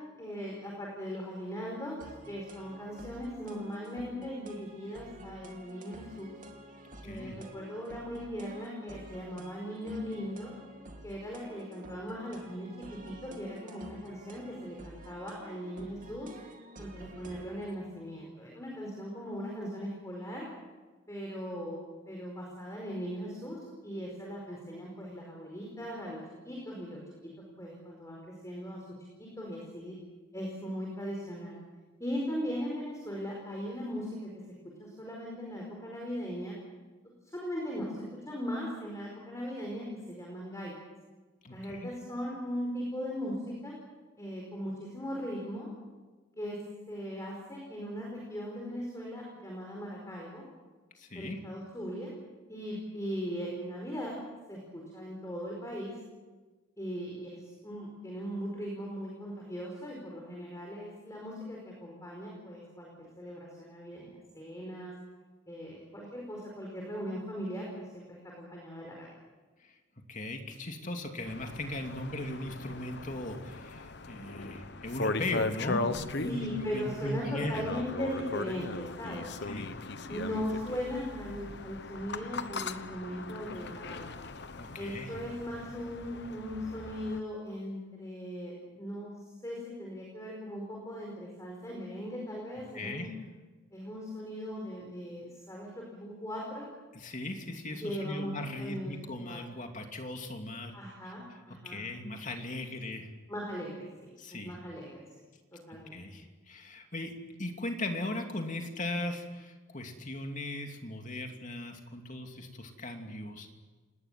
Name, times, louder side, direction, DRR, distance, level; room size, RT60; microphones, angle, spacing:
voice 1, 0.2-2.0 2.3-6.4 7.0-10.5 11.0-16.3 16.8-20.5 21.1-28.8 29.2-30.0 30.3-31.6 32.0-34.3 34.8-36.6 37.3-38.0 38.2-40.7 41.5-43.8 44.2-45.7 46.4-46.6 46.9-50.4 51.1-52.1 52.5-54.2 54.5-55.9 56.8-64.9 65.5-69.1 76.2-79.3 80.1-84.2 84.8-89.1 89.4-93.1 93.7-96.7 97.8-98.3 98.6-99.4 100.7-101.8 103.3-105.0 105.5-106.0, equal, 15° left, -2 dB, 4.8 m, -39 dB
sound 1, 2.0-17.7, right 1 dB, 40° right, 2.9 m, -50 dB
voice 2, 7.0-7.4 41.4-41.9 51.0-51.4 69.6-77.6 79.5-79.7 84.6-85.2 92.7-93.2 96.9-100.7 101.6-103.1 104.2-104.6 105.9-113.5, left 1 dB, 40° left, 4 dB, 2.7 m, -38 dB
sound 2, 71.3-87.2, left 3 dB, 55° left, 1.0 m, -38 dB
29.5 x 19.0 x 7.5 m, 1.3 s
head